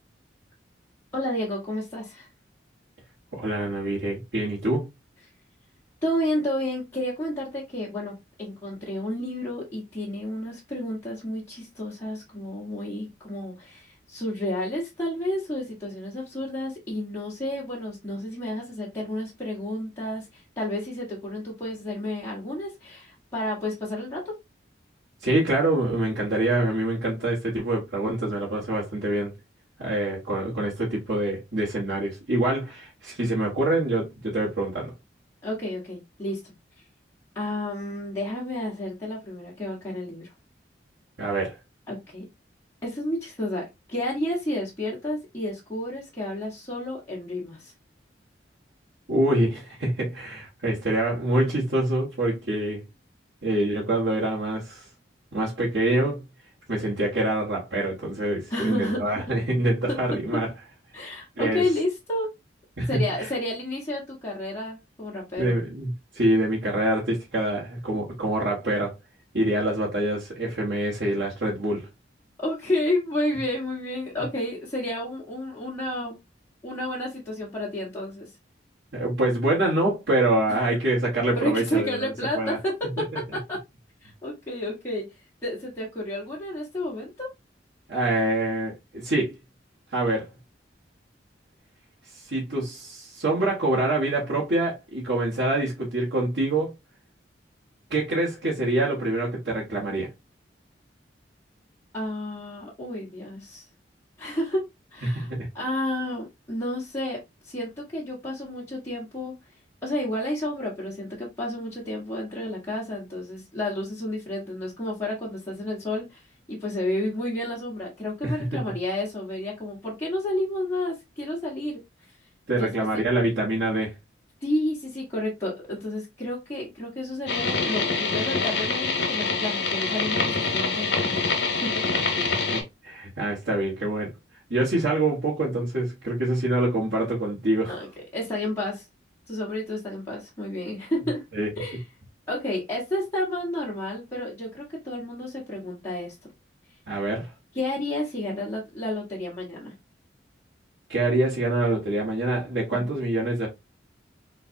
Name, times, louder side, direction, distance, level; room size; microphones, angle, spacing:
voice 1, 1.1-2.3 6.0-24.3 35.4-36.5 37.3-40.3 41.9-42.2 42.8-47.7 58.5-59.1 60.9-62.3 62.9-65.6 72.4-76.1 76.6-78.3 81.3-83.6 84.0-85.1 85.4-87.3 101.9-103.6 104.2-104.6 104.9-105.3 105.5-107.2 107.5-109.3 109.8-116.2 116.5-121.8 122.6-122.7 124.4-131.3 131.6-131.7 137.7-137.9 138.1-138.8 139.3-141.2 141.5-141.8 142.3-146.1 147.5-149.7 152.7-152.9, left 1 dB, 15° left, 1.3 m, -31 dB
voice 2, 3.3-4.9 25.2-29.3 29.8-34.9 41.2-41.6 49.1-52.8 53.4-54.8 55.3-56.2 56.7-60.5 61.4-61.6 62.8-63.3 65.4-69.0 69.3-71.9 78.9-82.6 83.0-83.1 87.9-89.4 89.9-90.3 92.1-96.7 97.9-100.1 105.0-105.4 118.2-118.6 122.5-123.9 132.5-134.1 134.5-137.8 141.3-141.5 146.9-147.3 150.9-153.5, right 1 dB, 70° right, 1.5 m, -25 dB
sound 1, 127.3-132.6, left 4 dB, 70° left, 1.2 m, -25 dB
3.9 x 3.4 x 2.6 m
head